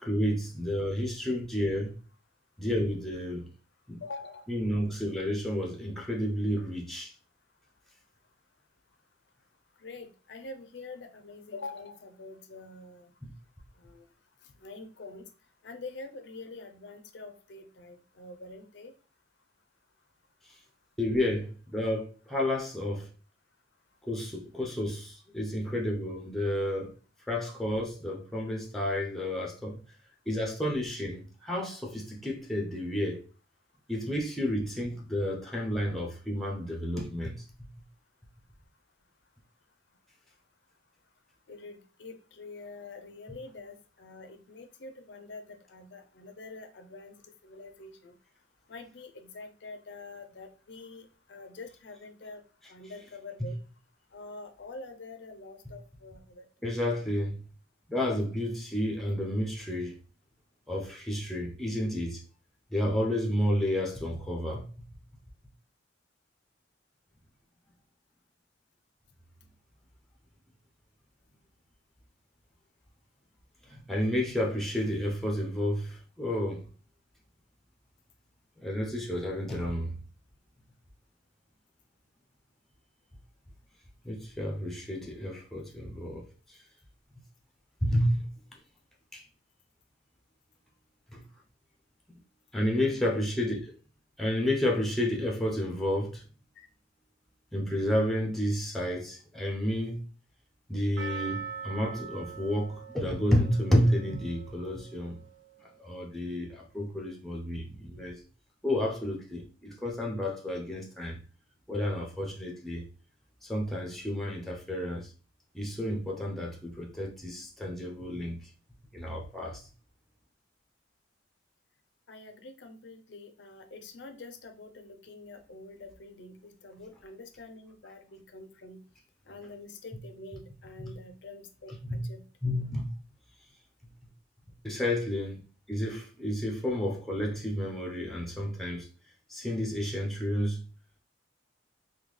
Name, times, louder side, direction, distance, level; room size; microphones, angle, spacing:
voice 1, 0.0-1.9 2.6-3.5 3.9-4.0 4.5-7.1 13.2-13.3 21.0-23.1 24.1-26.9 27.3-29.8 30.3-33.2 33.9-37.4 53.4-53.5 56.6-57.4 57.9-59.9 60.7-62.2 62.7-64.7 73.7-76.7 78.6-80.0 84.0-86.6 87.8-88.3 89.1-89.2 91.1-91.2 92.5-93.8 94.2-96.2 97.5-100.0 100.7-105.2 105.6-108.2 108.6-111.2 111.7-112.9 113.4-115.1 115.5-118.5 118.9-119.6 130.8-130.9 131.8-132.0 132.4-132.9 134.6-138.9 139.3-140.6, left 1 dB, ahead, 0.6 m, -31 dB
voice 2, 4.0-4.6 9.8-13.1 13.8-14.1 14.4-15.3 15.6-18.9 41.5-48.2 48.7-52.4 52.7-53.6 54.1-56.5 92.9-93.2 96.6-96.7 122.1-128.8 129.3-132.2, left 3 dB, 65° left, 0.5 m, -46 dB
Percussion, 101.0-105.3 105.6-105.7, right 6 dB, 90° right, 0.6 m, -42 dB
3.6 x 2.3 x 3.1 m
head